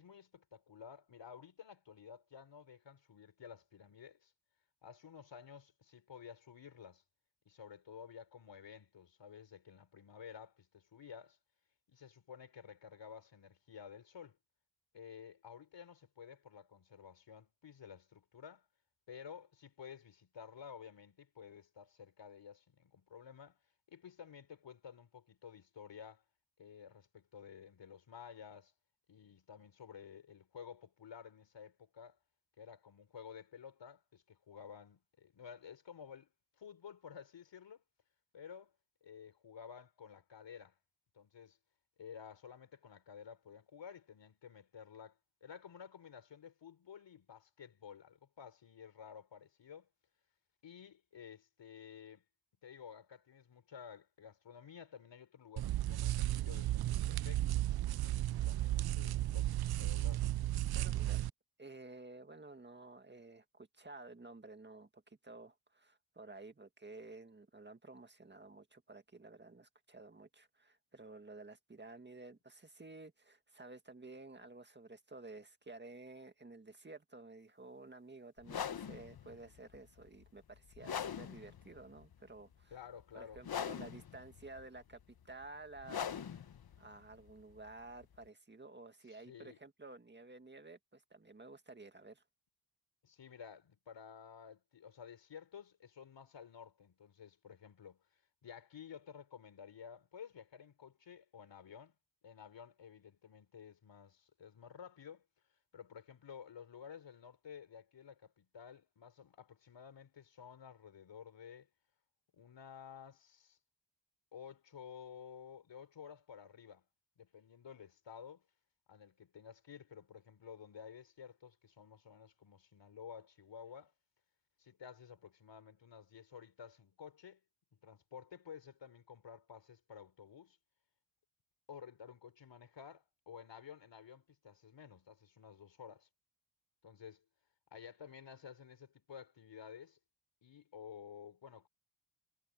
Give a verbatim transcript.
muy espectacular. Mira, ahorita en la actualidad ya no dejan subirte a las pirámides. Hace unos años sí podías subirlas y sobre todo había como eventos, ¿sabes? De que en la primavera pues te subías y se supone que recargabas energía del sol. Eh, ahorita ya no se puede por la conservación pues de la estructura, pero sí puedes visitarla obviamente y puedes estar cerca de ella sin ningún problema. Y pues también te cuentan un poquito de historia eh, respecto de, de los mayas y también sobre el juego popular en esa época, que era como un juego de pelota, pues que jugaban, eh, no era- es como el fútbol, por así decirlo, pero eh, jugaban con la cadera. Entonces, era solamente con la cadera podían jugar y tenían que meterla. Era como una combinación de fútbol y básquetbol, algo pa- así es raro parecido. Y este, te digo, acá tienes mucha gastronomía. También hay otro lugar que se llama el Castillo de Chapultepec. También no sé si lo has escuchado hablar. Pero mira, eh, bueno, no he escuchado el nombre, ¿no? Un poquito por ahí, porque no lo han promocionado mucho por aquí, la verdad, no he escuchado mucho. Pero lo de las pirámides, no sé si sabes también algo sobre esto de esquiar en, en el desierto. Me dijo un amigo también que se puede hacer eso y me parecía súper divertido, ¿no? Pero, Claro, por claro. ejemplo, la distancia de la capital a a algún lugar parecido o si hay, por Sí, ejemplo, nieve, nieve, pues también me gustaría ir a ver. sí, mira, para, ti- o sea, desiertos eh, son más al norte. Entonces, por ejemplo, de aquí yo te recomendaría, puedes viajar en coche o en avión. En avión, evidentemente, es más, es más rápido. Pero, por ejemplo, los lugares del norte de aquí de la capital, más o- aproximadamente son alrededor de unas ocho, de ocho horas para arriba, dependiendo del estado en el que tengas que ir. Pero, por ejemplo, donde hay desiertos, que son más o menos como Sinaloa, Chihuahua, si te haces aproximadamente unas diez horitas en coche. En transporte puede ser también comprar pases para autobús o rentar un coche y manejar. O en avión, en avión pues te haces menos, te haces unas dos horas. Entonces, allá también se hacen ese tipo de actividades y, o bueno,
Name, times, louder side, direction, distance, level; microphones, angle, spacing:
voice 1, 0.0-4.3 4.8-7.0 7.5-11.4 11.9-14.4 14.9-18.7 19.1-23.6 23.9-26.2 26.6-28.7 29.1-32.2 32.6-36.3 36.6-37.8 38.3-38.7 39.0-40.8 41.1-41.6 42.0-49.9 50.6-52.2 52.6-57.5 58.0-60.2 82.7-83.4 89.1-89.6 93.0-98.0 98.4-102.0 102.2-105.2 105.7-111.7 112.3-113.6 114.3-116.8 117.2-118.4 118.9-123.9 124.6-127.4 127.8-130.6 131.7-136.1 136.8-137.2 137.7-140.0 140.4-141.7, left 7 dB, 65° left, 3.9 m, -53 dB
sound 1, 55.6-61.3, right 14 dB, 55° right, 0.5 m, -34 dB
voice 2, 60.7-61.3 61.6-82.8 83.1-85.0 85.2-86.5 86.8-92.2, right 3 dB, 25° right, 2.0 m, -53 dB
sound 2, 78.4-88.3, left 8 dB, 50° left, 1.2 m, -44 dB
wide cardioid pair, 105°, 46 cm